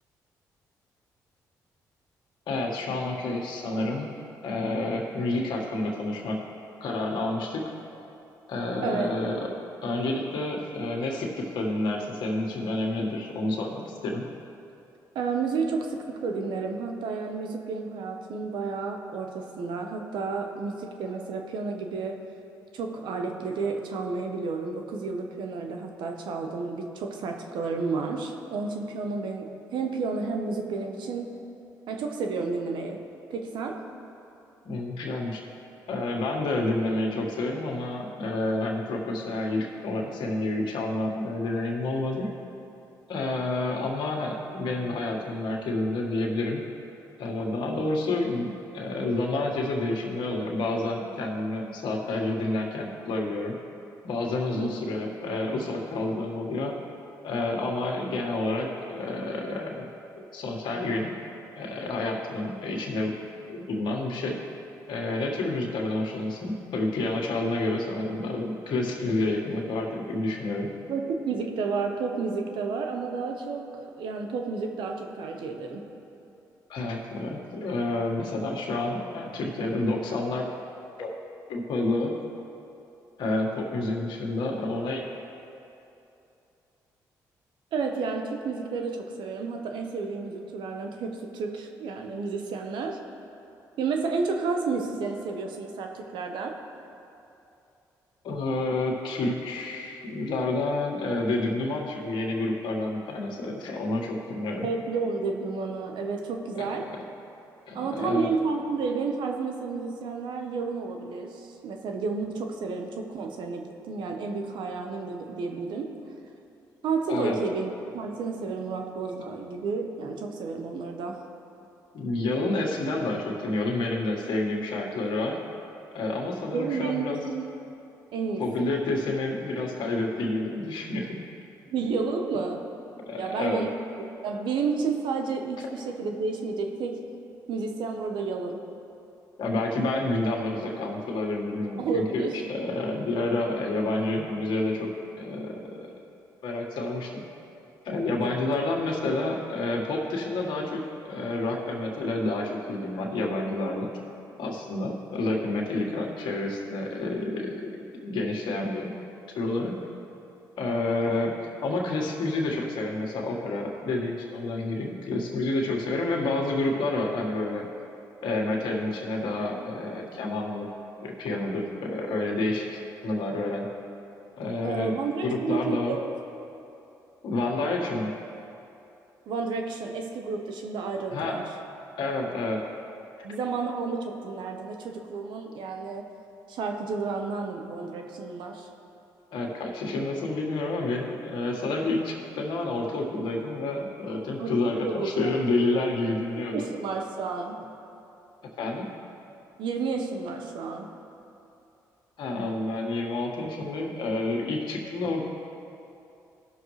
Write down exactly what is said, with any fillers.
Evet, şu an okey'iz sanırım. Ee, müzik hakkında konuşmak kararı almıştık. Ee, Evet. Öncelikle e, ne sıklıkla dinlersin? Senin için önemlidir. Onu sormak isterim. Ee, müziği çok sıklıkla dinlerim. Hatta yani müzik benim hayatımın bayağı ortasında. Hatta müzikle mesela piyano gibi çok aletleri çalmayı biliyorum. Dokuz yıldır piyanoyla hatta çaldım. Birçok sertifikalarım var. Onun için piyano benim, hem piyano hem müzik benim için yani çok seviyorum dinlemeyi. Peki sen? Hmm, güzelmiş. Ee, ben de dinlemeyi çok severim ama e, hani profesyonel olarak senin gibi bir çalma e, deneyimim olmadı. Ee, Ama benim de hayatımın merkezinde diyebilirim. Ee, Daha doğrusu e, zaman içerisinde değişimler oluyor. Bazen kendimi saatlerce dinlerken bulabiliyorum. Bazen uzun süre e, uzak kaldığım oluyor. E, ama genel olarak e, sonuç her gün e, hayatımın içinde bulunan bir şey. E, ne tür müziklerden hoşlanırsın? Tabii piyano çaldığına göre sanırım daha klasik müziğe yakınlık vardır gibi düşünüyorum. Klasik müzik de var, pop müzik de var ama daha çok yani pop müzik daha çok tercih ederim. Evet, evet. Ee, mesela şu an yani Türkiye'de doksanlar çok fazla e, pop müziğin dışında ama ne Evet yani Türk müzikleri de çok severim. Hatta en sevdiğim müzik türlerinden hepsi Türk yani müzisyenler. Ya mesela en çok hangi müzisyeni seviyorsun mesela Türklerden? Ee, Türklerden e, Dedim Duman çünkü yeni gruplardan bir tanesi. Mesela onu çok dinlerim. Evet biliyorum dedim onu. Evet çok güzel. Ama tam benim E, tarzım değil. Benim tarzım mesela müzisyenler Yalın olabilir. Mesela Yalın'ı çok severim. Çok konserine gittim. Yani en büyük hayranıyım diyebilirim. Fatih de okey evet. benim. Fatih'i de severim. Murat Bozdağ gibi. Yani çok severim onları da. Yalın eskiden daha çok dinliyordum. Benim de sevdiğim şarkıları var. E, ama sanırım Yalın şu an benim biraz için en iyisi. popülaritesini biraz kaybetti gibi düşünüyorum. Yalın mı? Ya ben Yalın. Evet. Ya benim için sadece hiçbir şekilde değişmeyecek tek müzisyen burada Yalın. Ya belki ben gündemden uzak kalmış olabilirim bilmiyorum. Çünkü Olabilir. işte e, bir ara e, yabancı müziğe de çok e, merak sarmıştım. E, yabancılardan mesela e, pop dışında daha çok e, rock ve metal'e daha çok ilgim var yabancılardan aslında. Özellikle Metallica çevresinde e, genişleyen bir tür olarak. E, Ama klasik müziği de çok severim. Mesela opera dediğim için ondan gireyim. Klasik müziği de çok severim ve bazı gruplar var hani böyle e, metalin içine daha e, kemanlı, e, piyanodur, e, öyle değişik tınılar veren Ee, e, One Direction gruplar da var. dinliyor. One Direction mı? One Direction eski grupta şimdi Ha, ayrıldılar. evet, evet. Bir zamanlar onu da çok dinlerdim ve çocukluğumun yani şarkıcılarından One Direction'lar. Evet, kaç yaşındasın bilmiyorum ama benim e, sanırım ilk çıktıkları zaman ortaokuldaydım ve e, tüm kız arkadaşlarım deliler gibi dinliyordu. Yaşım var şu an. Efendim? yirmi yaşım var şu an. Ha, ben yirmi altı yaşındayım. E, ilk çıktığında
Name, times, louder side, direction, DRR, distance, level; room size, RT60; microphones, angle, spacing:
voice 1, 2.5-4.1 4.4-6.4 6.8-7.6 8.5-9.5 9.8-14.2 34.6-35.4 35.9-42.3 43.1-46.6 47.2-53.6 54.0-56.7 57.2-61.1 61.6-63.2 63.5-64.4 64.9-70.7 76.7-80.4 81.0-81.1 81.5-82.1 83.2-85.1 98.2-104.7 106.6-106.7 107.7-108.3 117.1-117.4 121.9-125.4 125.9-127.2 128.4-131.1 133.0-133.6 139.4-144.9 145.2-145.9 146.4-147.2 147.8-153.9 154.4-158.9 159.3-159.7 160.6-161.3 161.6-167.7 168.2-170.7 171.0-173.7 174.4-174.9 175.2-176.0 177.2-178.1 181.1-181.3 182.0-182.6 189.3-196.7 198.6-198.9 202.2-205.2, left 2 dB, 75° left, 0 dB, 1.6 m, -29 dB
voice 2, 8.8-9.1 15.1-22.2 22.7-31.4 31.9-33.0 33.3-33.9 54.6-54.7 70.9-75.8 87.7-93.0 93.8-96.5 104.6-106.9 107.7-116.0 116.8-121.2 126.5-127.5 128.1-128.7 131.7-132.6 133.2-133.8 134.2-137.1 137.5-138.6 141.8-142.5 148.2-148.4 174.6-176.0 179.3-181.5 183.2-186.1 186.5-188.7 194.4-194.6 194.8-195.3 196.0-197.6 199.6-200.9, right 4 dB, 80° right, 3 dB, 1.0 m, -31 dB
17.0 x 6.4 x 3.2 m, 2.8 s
supercardioid pair, 60°, 8 cm